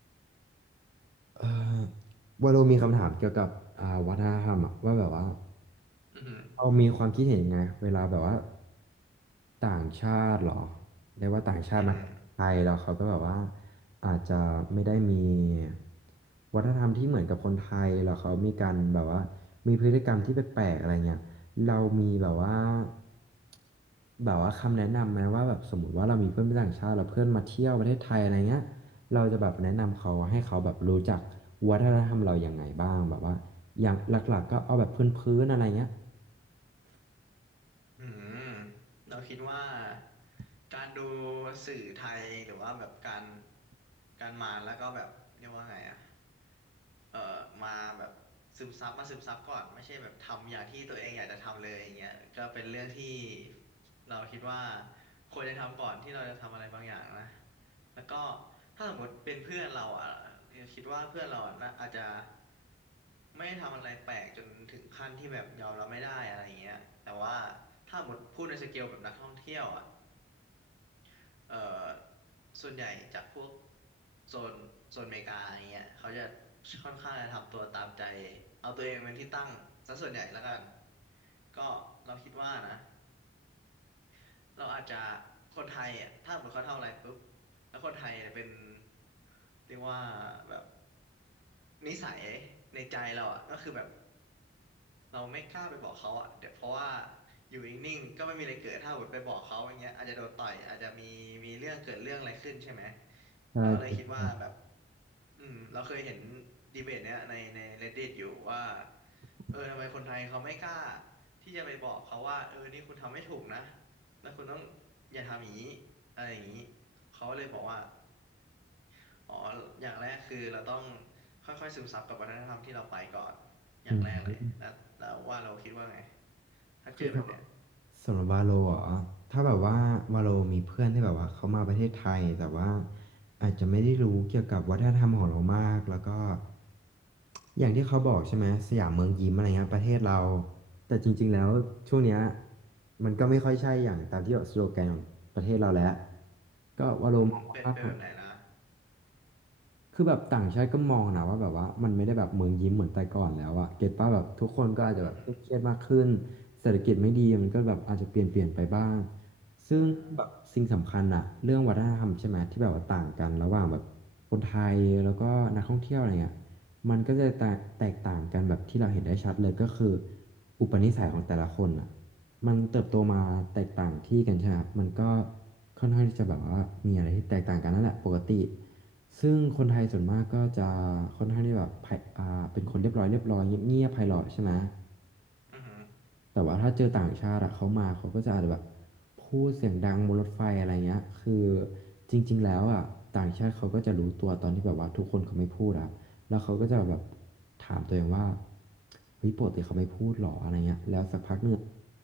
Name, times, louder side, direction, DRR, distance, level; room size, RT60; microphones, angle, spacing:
voice 1, 1.4-1.9 2.4-5.4 6.6-8.4 9.6-10.8 11.2-12.0 12.4-13.5 14.0-15.8 16.5-19.3 19.6-21.2 21.6-22.9 24.2-28.7 29.1-33.4 33.8-35.9 103.5-104.3 123.9-124.5 127.0-127.3 128.0-133.0 133.4-136.4 137.6-140.5 140.9-142.3 143.0-145.0 145.3-146.0 146.8-147.9 149.9-159.1 159.6-163.8 164.3-166.3 166.8-170.0 170.6-171.9 172.4-175.3 175.8-178.5 179.1-184.7 186.4-188.6 189.2-191.7 192.1-192.9 193.1-195.9 196.3-197.0 197.6-198.4 199.2-201.6, right 3 dB, 60° right, 9 dB, 0.7 m, -27 dB
voice 2, 6.1-6.4 11.7-12.1 38.0-38.7 39.1-40.0 40.4-43.4 44.2-45.1 45.3-46.1 47.1-48.1 48.5-53.6 54.1-57.4 58.1-62.3 63.3-67.5 67.9-69.8 71.0-72.0 72.5-73.5 74.3-76.3 76.6-80.7 81.5-82.9 84.1-85.2 85.5-87.1 87.7-88.8 89.7-90.6 91.8-93.8 95.1-103.3 103.6-104.5 105.4-106.4 106.7-108.9 109.2-111.0 111.4-113.7 114.2-114.7 115.1-115.8 116.2-116.7 117.1-117.8 118.9-123.4 123.8-124.7 125.0-126.1 126.8-127.4 147.1-148.4 155.1-155.3 159.7-160.2 185.5-185.9, right 2 dB, 90° right, 1 dB, 3.0 m, -42 dB
24.5 x 14.0 x 3.0 m, 0.88 s
head